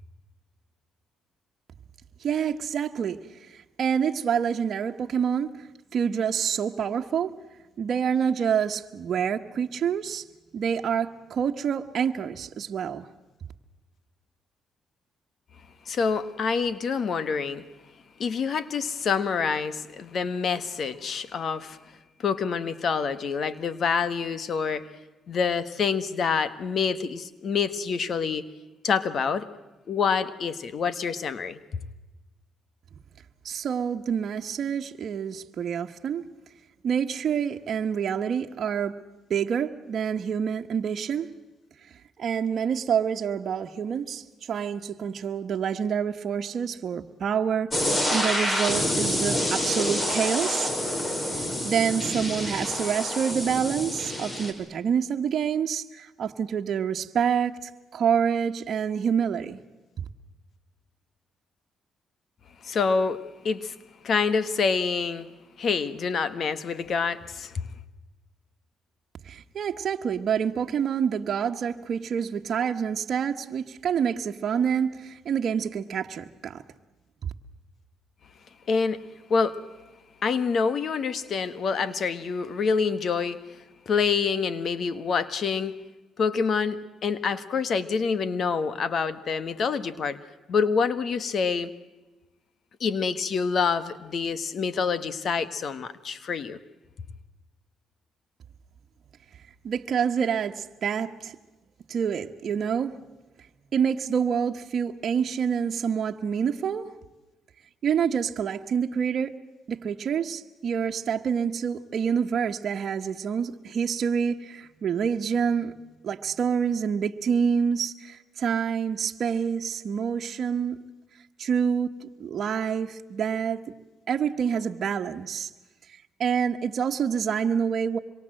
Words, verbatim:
Yeah, exactly. And it's why legendary Pokemon feel just so powerful. They are not just rare creatures, they are cultural anchors as well. So I do am wondering if you had to summarize the message of Pokemon mythology, like the values or the things that myths myths usually talk about, what is it? What's your summary? So the message is pretty often nature and reality are bigger than human ambition, and many stories are about humans trying to control the legendary forces for power, and the result is the absolute chaos. Then someone has to restore the balance, often the protagonist of the games, often through the respect, courage, and humility. So it's kind of saying, hey, do not mess with the gods. Yeah, exactly. But in Pokemon, the gods are creatures with types and stats, which kind of makes it fun, and in the games, you can capture God. And well, I know you understand. Well, I'm sorry, you really enjoy playing and maybe watching Pokemon. And of course, I didn't even know about the mythology part. But what would you say it makes you love this mythology side so much for you? Because it adds depth to it, you know? It makes the world feel ancient and somewhat meaningful. You're not just collecting the creator the creatures, you're stepping into a universe that has its own history, religion, like stories and big themes, time, space, motion, truth, life, death, everything has a balance. And it's also designed in a way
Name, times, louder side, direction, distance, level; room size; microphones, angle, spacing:
voice 1, 2.2-3.2 3.5-5.5 5.9-7.3 7.8-10.2 10.5-13.1 33.4-36.2 36.8-39.0 39.3-41.3 42.2-50.7 51.6-59.6 69.2-76.6 99.6-101.3 101.9-103.0 103.7-106.9 107.8-109.4 109.7-115.7 116.0-120.8 121.4-123.6 124.1-125.5 126.2-128.0, right 7 dB, 55° right, 1.3 m, -27 dB
voice 2, 15.9-17.6 18.2-21.8 22.2-24.9 25.3-28.5 28.8-29.5 29.9-31.6 62.6-63.7 64.0-65.3 65.6-67.6 78.7-79.0 79.3-79.6 80.2-83.6 83.8-85.7 86.2-90.2 90.5-91.7 92.8-96.6, left 5 dB, 55° left, 1.5 m, -27 dB
sound 1, 47.7-54.5, left 1 dB, 25° left, 5.7 m, -27 dB
26.0 x 23.5 x 7.7 m
cardioid pair, 90°, 0 cm